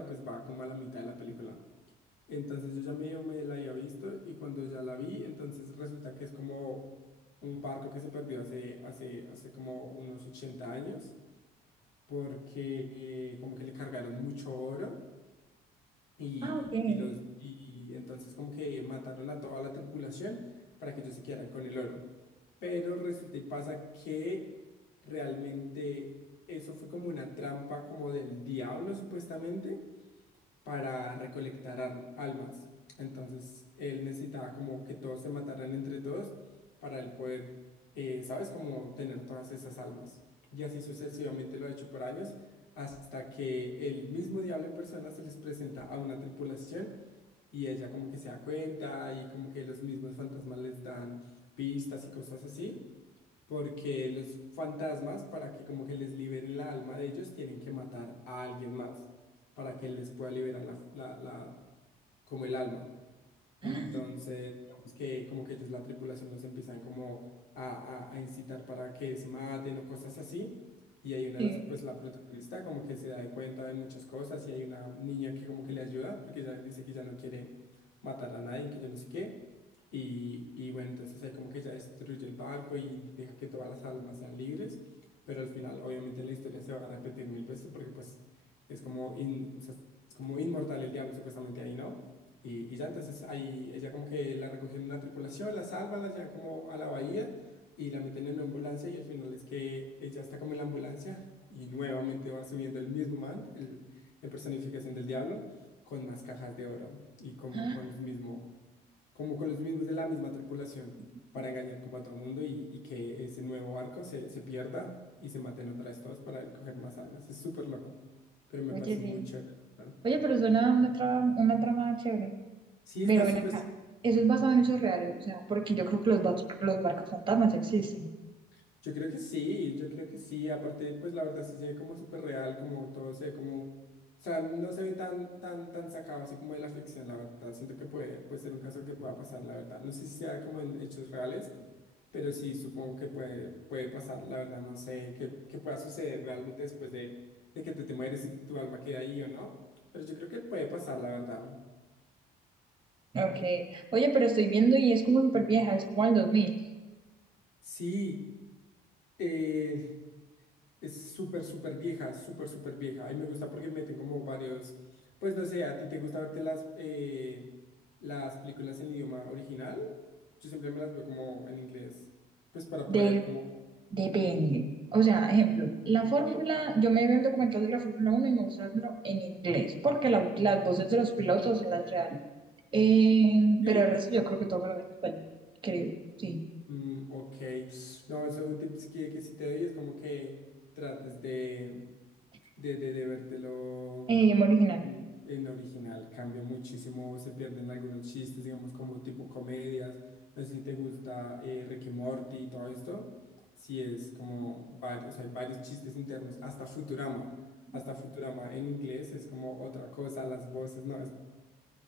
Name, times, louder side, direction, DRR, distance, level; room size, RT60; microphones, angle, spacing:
voice 1, 0.0-1.6 2.3-6.8 7.4-11.1 12.1-15.0 16.2-20.5 20.8-22.0 22.6-24.4 25.0-26.1 26.5-29.8 30.7-32.6 33.0-33.5 33.8-36.3 36.8-37.5 37.9-40.2 40.5-42.3 42.8-46.9 47.5-51.2 51.6-52.8 53.5-59.0 59.6-61.5 62.3-62.9 63.6-67.2 67.5-70.6 71.0-77.5 78.0-79.3 79.9-84.8 85.3-88.1 88.7-89.7 90.2-92.0 92.4-97.3 97.8-101.2 101.5-103.8 104.2-105.4 105.9-108.4 109.1-111.0 111.3-114.9 115.2-118.0 118.5-119.4 119.8-120.0 122.9-123.5 128.8-133.7 134.2-141.5 142.1-147.1 147.6-149.5 149.9-151.6 157.6-158.2 159.2-159.9 160.8-164.7 165.2-167.5 168.0-169.9 170.4-172.0 172.5-173.4 183.6-183.9 186.7-190.4 190.8-191.8 192.6-194.1 194.8-200.0 200.4-203.1 203.6-207.3 207.7-211.1, left 3 dB, 90° left, 1 dB, 2.4 m, -39 dB
voice 2, 16.4-17.1 63.6-64.0 71.4-71.6 107.5-107.8 118.7-119.3 120.0-122.3 123.0-123.4 124.0-128.1 153.1-156.6 172.9-173.2 173.9-182.2 182.7-185.2 185.6-185.9 186.2-186.4 194.1-194.8, right 4 dB, 30° right, 5 dB, 1.5 m, -27 dB
18.5 x 10.0 x 3.3 m, 1.2 s
cardioid pair, 110°, 17 cm